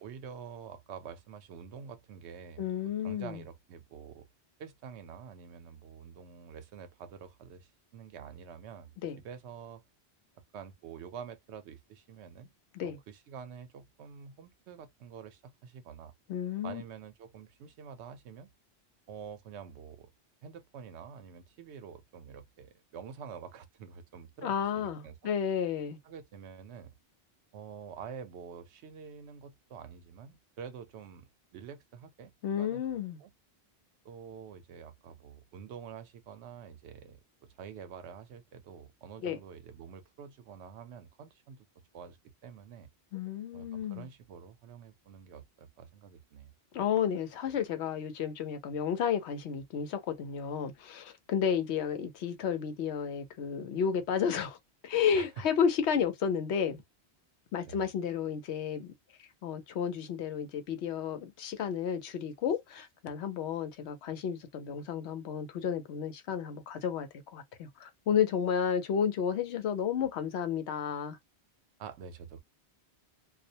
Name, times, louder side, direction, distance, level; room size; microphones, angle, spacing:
voice 1, 0.0-2.6 3.0-4.3 4.6-9.8 10.5-12.5 12.8-16.1 16.6-18.5 19.1-20.1 20.4-25.2 26.0-27.0 27.5-32.8 33.2-33.3 34.0-37.2 37.6-41.7 41.9-42.2 42.4-42.9 43.5-46.5 55.1-55.3 57.7-57.8 71.8-72.4, right 7 dB, 90° right, 0.9 m, -47 dB
voice 2, 2.6-3.4 9.0-9.2 12.7-13.0 16.3-16.8 24.4-26.0 32.4-33.2 39.2-39.4 43.1-44.1 46.7-54.6 54.8-56.8 57.5-58.9 59.2-71.2, left 7 dB, 85° left, 0.9 m, -32 dB
2.3 x 2.0 x 2.6 m
omnidirectional pair, 1.1 m